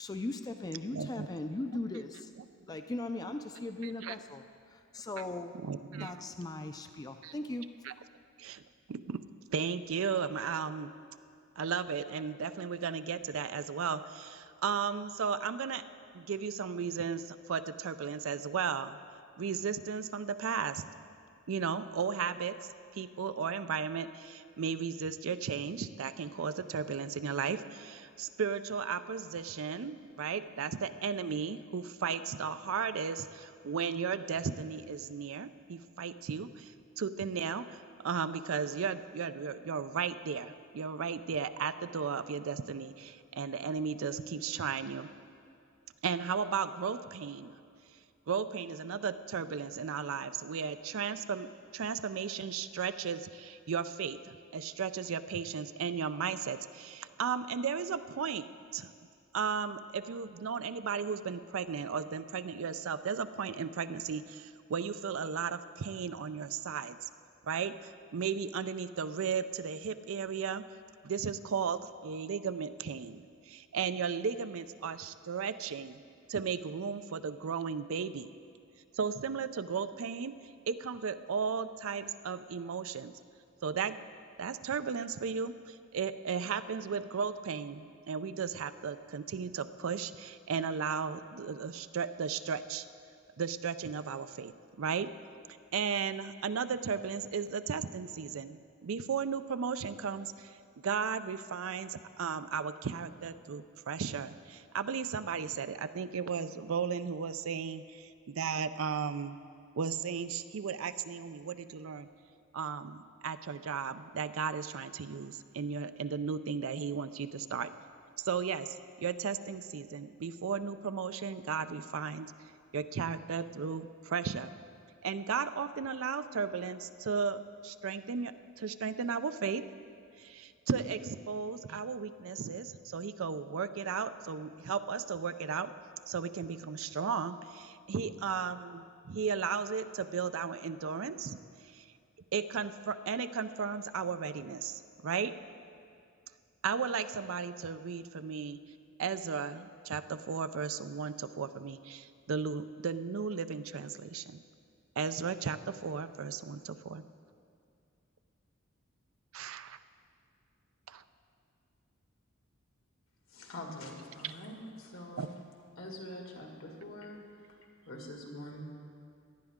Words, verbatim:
So you step in, you tap in, you do this. Like, you know what I mean? I'm just here being a vessel. So that's my spiel. Thank you. Thank you. Um, I love it. And definitely we're going to get to that as well. Um, so I'm going to give you some reasons for the turbulence as well. Resistance from the past. You know, old habits, people, or environment may resist your change. That can cause the turbulence in your life. Spiritual opposition, right? That's the enemy who fights the hardest when your destiny is near. He fights you tooth and nail um, because you're, you're, you're, you're right there. You're right there at the door of your destiny, and the enemy just keeps trying you. And how about growth pain? Growth pain is another turbulence in our lives where transform, transformation stretches your faith. It stretches your patience and your mindsets. Um, and there is a point, um, if you've known anybody who's been pregnant or has been pregnant yourself, there's a point in pregnancy where you feel a lot of pain on your sides, right? Maybe underneath the rib to the hip area. This is called ligament pain. And your ligaments are stretching to make room for the growing baby. So similar to growth pain, it comes with all types of emotions. So that that's turbulence for you. It, it happens with growth pain, and we just have to continue to push and allow the, the, stre- the stretch, the stretching of our faith, right? And another turbulence is the testing season. Before a new promotion comes, God refines um, our character through pressure. I believe somebody said it. I think it was Roland who was saying that, um, was saying he would ask Naomi, what did you learn um, at your job that God is trying to use in your in the new thing that he wants you to start? So yes, your testing season. Before a new promotion, God refines your character through pressure. And God often allows turbulence to strengthen your, to strengthen our faith, to expose our weaknesses so he can work it out, so help us to work it out so we can become strong. He um he allows it to build our endurance. It confirm and it confirms our readiness, right? I would like somebody to read for me Ezra chapter four, verse one to four for me, the the New Living Translation. Ezra chapter four, verse one to four. I'll do it. Alright, so Ezra chapter four, verses one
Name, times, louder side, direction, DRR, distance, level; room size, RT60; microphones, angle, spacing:
voice 1, 0.0-2.3 2.7-5.5 6.0-7.7, left 2 dB, 20° left, 7 dB, 0.4 m, -39 dB
voice 2, 0.9-1.3 3.8-4.2 5.6-6.1 7.2-7.3 7.8-7.9 8.4-8.6 8.9-9.2 9.5-10.9 11.6-15.8 16.1-19.0 19.4-20.9 21.5-22.5 22.9-45.1 46.0-47.5 48.3-51.5 51.7-58.5 58.7-58.9 59.3-67.1 67.4-70.6 71.0-76.0 76.3-78.3 78.9-80.3 80.7-83.1 83.6-84.0 84.4-92.8 93.4-95.1 95.7-100.6 100.8-109.4 109.8-112.1 112.5-117.7 118.2-122.3 122.7-124.5 125.0-129.6 130.2-135.7 136.1-141.4 141.6-141.8 142.3-145.3 146.6-148.6 149.0-154.4 155.0-157.0 159.3-159.8 160.9-161.0 165.2-165.3, right 6 dB, 85° right, 13 dB, 0.5 m, -35 dB
voice 3, 163.3-165.4 165.8-167.5 167.9-168.7, left 1 dB, 80° left, 0 dB, 2.1 m, -45 dB
18.0 x 11.5 x 3.6 m, 2.4 s
head